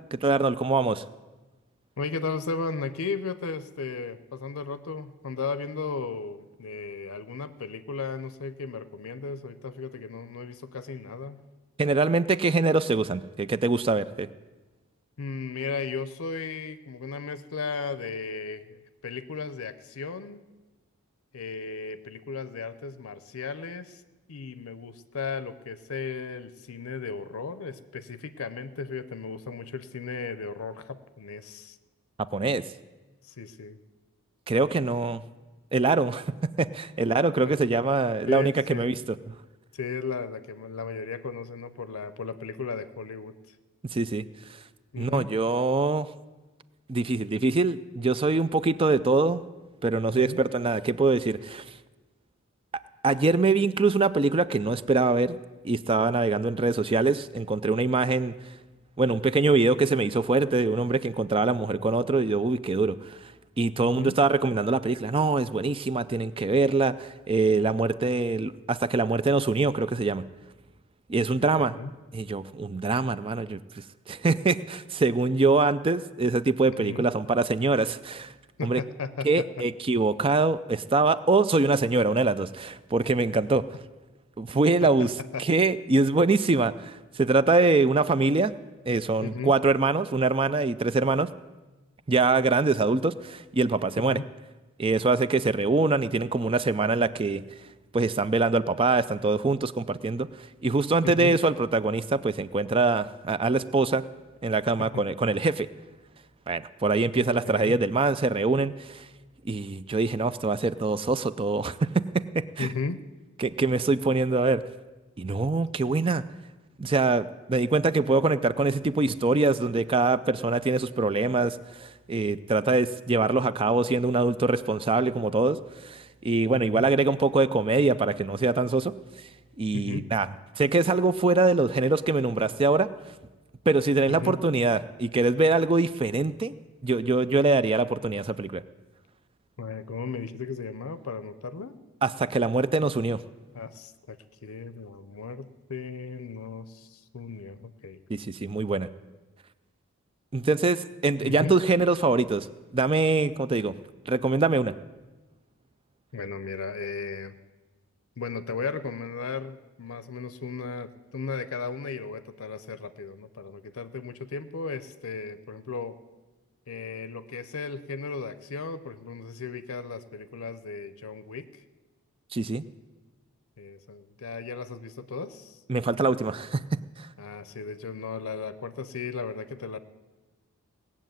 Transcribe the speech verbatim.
¿Qué tal, Arnold? ¿Cómo vamos? Oye, ¿qué tal, Esteban? Aquí, fíjate, este, pasando el rato, andaba viendo eh, alguna película, no sé, que me recomiendes. Ahorita fíjate que no, no he visto casi nada. Generalmente, ¿qué géneros te gustan? ¿Qué, qué te gusta ver? ¿Qué- Mm, mira, yo soy como que una mezcla de películas de acción, eh, películas de artes marciales y me gusta lo que es el cine de horror. Específicamente, fíjate, me gusta mucho el cine de horror japonés. Japonés. Sí, sí. Creo que no. El Aro. El Aro creo que se llama, es la Sí, única que me he sí. visto. Sí, es la, la que la mayoría conoce, ¿no? Por la, por la película de Hollywood. Sí, sí. No, Ujú. yo... Difícil, difícil. Yo soy un poquito de todo, pero no soy Ujú. experto en nada. ¿Qué puedo decir? Ayer me vi incluso una película que no esperaba ver y estaba navegando en redes sociales. Encontré una imagen, bueno, un pequeño video que se me hizo fuerte de un hombre que encontraba a la mujer con otro y yo, uy, qué duro. Y todo el mundo Ujú. estaba recomendando la película. No, es buenísima, tienen que verla. eh, la muerte, hasta que la muerte nos unió, creo que se llama. Y es un drama. Ok. Y yo, un drama, hermano. Yo, pues, según yo antes, ese tipo de Ujú. películas son para señoras. Hombre, qué equivocado estaba. O soy una señora, una de las dos, porque me encantó. Fui, la busqué y es buenísima. Se trata de una familia, eh, son Ujú. cuatro hermanos, una hermana y tres hermanos, ya grandes, adultos, y el papá se muere. Ujú. Y eso hace que se reúnan y tienen como una semana en la que pues están velando al papá, están todos juntos compartiendo. Y justo antes de Ujú. eso, al protagonista pues encuentra a, a la esposa en la cama con el, con el jefe. Bueno, por ahí empiezan las tragedias Ujú. del man, se reúnen. Y yo dije, no, esto va a ser todo soso, todo. Ujú. ¿Qué, qué me estoy poniendo a ver? Y no, qué buena. O sea, me di cuenta que puedo conectar con ese tipo de historias donde cada persona tiene sus problemas, eh, trata de llevarlos a cabo siendo un adulto responsable como todos. Y bueno, igual agrega un poco de comedia para que no sea tan soso. Y Ujú. nada, sé que es algo fuera de los géneros que me nombraste ahora, pero si tenés la Ujú. oportunidad y querés ver algo diferente, yo, yo, yo le daría la oportunidad a esa película. Eh, ¿Cómo me dijiste que se llamaba para anotarla? Hasta que la muerte nos unió. Hasta que la muerte nos unió. Ok. Sí, sí, sí, muy buena. Entonces, en- ya en tus Ujú. géneros favoritos, dame, ¿cómo te digo? Recomiéndame una. Bueno, mira, eh, bueno, te voy a recomendar más o menos una, una de cada una y lo voy a tratar de hacer rápido, ¿no? Para no quitarte mucho tiempo. Este, por ejemplo, eh, lo que es el género de acción, por ejemplo, no sé si ubicas las películas de John Wick. Sí, sí. Eh, son- ¿ya, ya las has visto todas? Me falta la última. Ah, sí, de hecho, no, la, la cuarta sí, la verdad que te la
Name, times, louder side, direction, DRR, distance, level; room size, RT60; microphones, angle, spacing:
voice 1, 0.1-1.0 11.8-14.3 32.3-32.6 34.5-35.2 35.7-36.3 36.6-38.9 39.3-39.4 43.9-44.2 45.0-46.1 46.9-49.4 49.8-51.6 53.0-55.4 55.6-58.3 59.0-63.2 63.6-70.2 71.1-71.7 72.1-73.6 74.1-78.3 78.6-78.8 79.2-83.7 84.4-85.1 85.4-88.5 88.9-91.3 92.1-94.2 94.8-97.4 97.9-100.3 100.6-104.0 104.4-105.7 106.5-109.0 109.5-112.7 113.4-114.6 115.2-116.2 116.8-128.9 129.6-130.3 130.6-132.9 133.7-136.5 136.8-138.6 142.0-143.2 148.1-148.9 150.3-152.5 152.7-153.7 154.1-154.7 172.3-172.6 175.7-176.6 177.0-177.1, right 3 dB, 25° right, 15 dB, 0.4 m, -24 dB
voice 2, 2.0-11.4 15.2-20.5 21.3-24.0 24.3-31.8 33.2-33.8 37.4-37.6 38.2-38.9 39.7-43.3 44.9-45.3 50.1-50.4 63.8-64.2 71.4-71.9 76.8-77.1 78.6-79.5 84.8-85.4 89.2-89.5 94.0-94.2 101.0-101.4 104.8-105.0 107.2-107.7 112.6-113.0 126.7-126.8 129.7-130.1 134.1-134.3 139.6-141.8 143.5-148.0 151.2-151.6 156.1-157.4 158.2-166.0 166.7-171.6 173.6-175.6 177.2-179.8, left 5 dB, 75° left, 14 dB, 0.6 m, -35 dB
18.0 x 7.3 x 9.2 m, 1.2 s
head